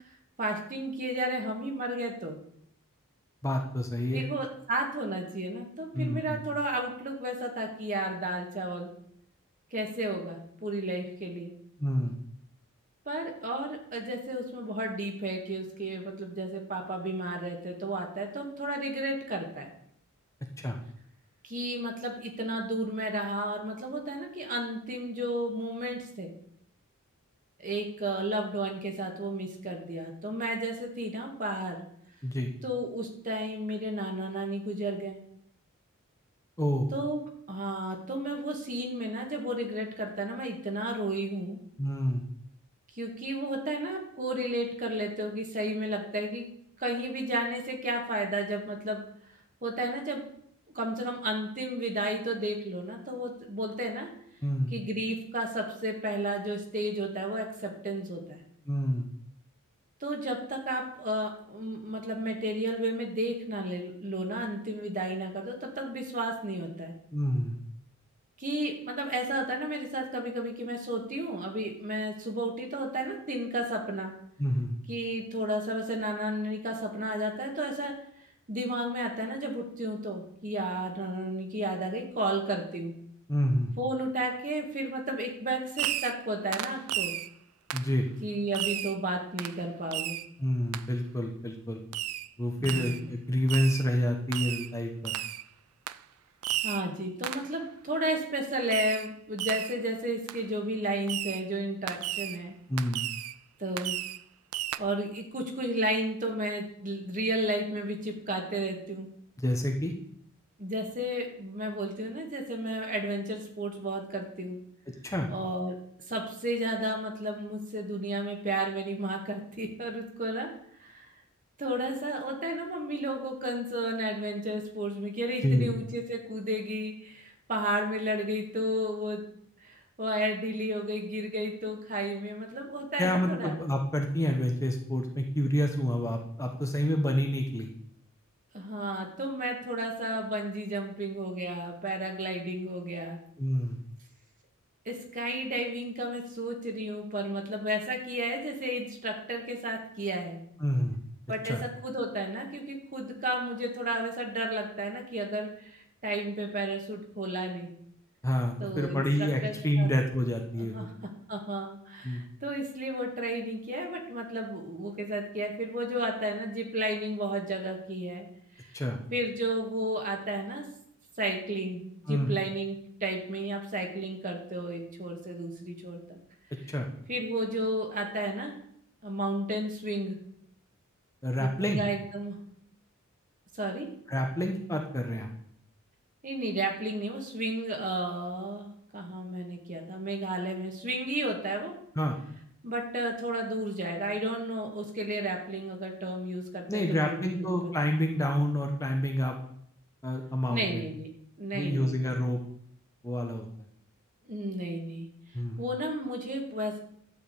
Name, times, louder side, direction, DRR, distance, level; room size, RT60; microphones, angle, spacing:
voice 1, 0.4-2.4 4.1-8.9 9.7-11.5 13.1-19.7 21.4-26.3 27.6-31.8 32.6-35.2 36.9-37.2 37.5-41.6 42.9-46.5 46.8-49.0 49.6-50.2 50.7-54.1 54.7-58.4 60.0-66.9 68.4-74.1 74.9-77.9 78.5-82.9 83.8-87.1 88.2-90.2 92.6-93.1 96.6-102.5 103.6-104.0 104.8-109.1 110.6-114.6 115.3-115.8 116.1-120.5 120.8-121.1 121.6-129.2 129.6-133.5 138.5-143.2 144.9-150.4 151.3-157.7 158.6-159.0 159.4-159.9 160.6-160.9 161.3-168.3 168.6-168.8 169.1-170.6 171.2-176.2 177.1-178.6 179.0-180.2 181.4-182.4 183.5-183.9 186.2-191.7 192.6-197.3 197.6-197.7 200.5-201.1 201.4-202.1 204.3-205.1 205.6-206.8, right 1 dB, 35° right, 3 dB, 2.0 m, -33 dB
voice 2, 3.4-4.2 5.9-6.4 11.8-12.1 20.6-20.8 32.2-32.5 36.6-36.9 41.8-42.2 54.4-54.7 58.7-59.1 67.1-67.6 74.4-74.8 83.3-83.8 87.7-88.1 90.4-91.8 92.4-95.1 102.7-103.0 109.4-109.9 115.0-115.3 125.4-125.7 133.0-137.7 143.4-143.8 150.6-151.0 151.4-151.6 158.2-160.9 162.0-162.2 168.7-169.0 172.1-172.3 176.7-176.9 181.2-181.8 184.1-185.3 192.0-192.2 196.7-199.3 200.0-200.8 201.5-202.4 203.0-203.5 205.3-205.6, equal, 15° left, 3 dB, 1.1 m, -28 dB
Fireworks, 85.8-86.3 86.5-87.3 87.7-87.9 88.5-89.0 89.4-89.6 89.9-90.3 90.7-90.9 91.9-92.3 92.6-93.0 93.5-93.8 94.3-94.7 95.1-95.4 95.9-96.0 96.4-96.9 97.2-97.5 98.7-99.1 99.4-99.8 100.3-100.4 101.1-101.4 101.9-102.4 102.8-103.4 103.8-104.2 104.5-104.8, right 13 dB, 80° right, 0.5 m, -33 dB
12.0 x 5.1 x 8.5 m, 0.68 s
head